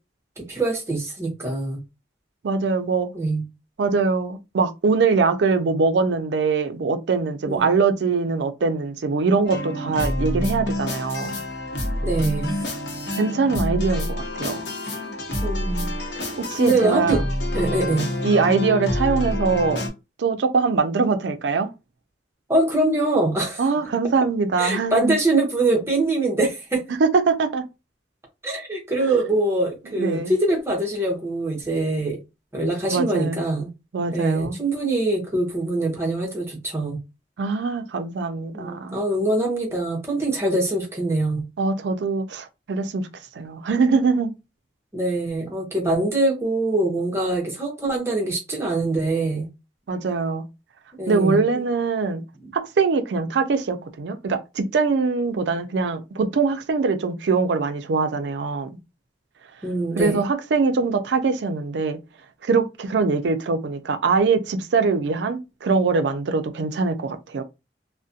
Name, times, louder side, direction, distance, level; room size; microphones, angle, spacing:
voice 1, 0.4-1.8 3.1-3.4 7.5-7.7 12.0-12.6 15.4-16.0 16.6-17.2 17.5-18.1 22.5-23.7 24.6-26.8 28.4-32.2 32.5-33.7 34.1-37.0 38.5-41.5 44.9-49.5 51.0-51.4 59.6-60.2, right 2 dB, 15° right, 0.7 m, -23 dB
voice 2, 2.4-3.1 3.8-11.4 13.2-14.6 16.5-17.2 18.2-19.8 20.2-21.7 23.6-25.2 27.0-27.6 30.0-30.3 32.9-33.4 33.9-34.6 37.4-39.0 41.6-43.1 43.3-44.3 49.9-50.4 51.1-52.2 52.5-58.7 60.0-62.0 62.4-67.4, right 4 dB, 75° right, 0.4 m, -22 dB
sound 1, 9.4-19.9, left 1 dB, 70° left, 0.7 m, -27 dB
2.4 x 2.1 x 2.6 m
head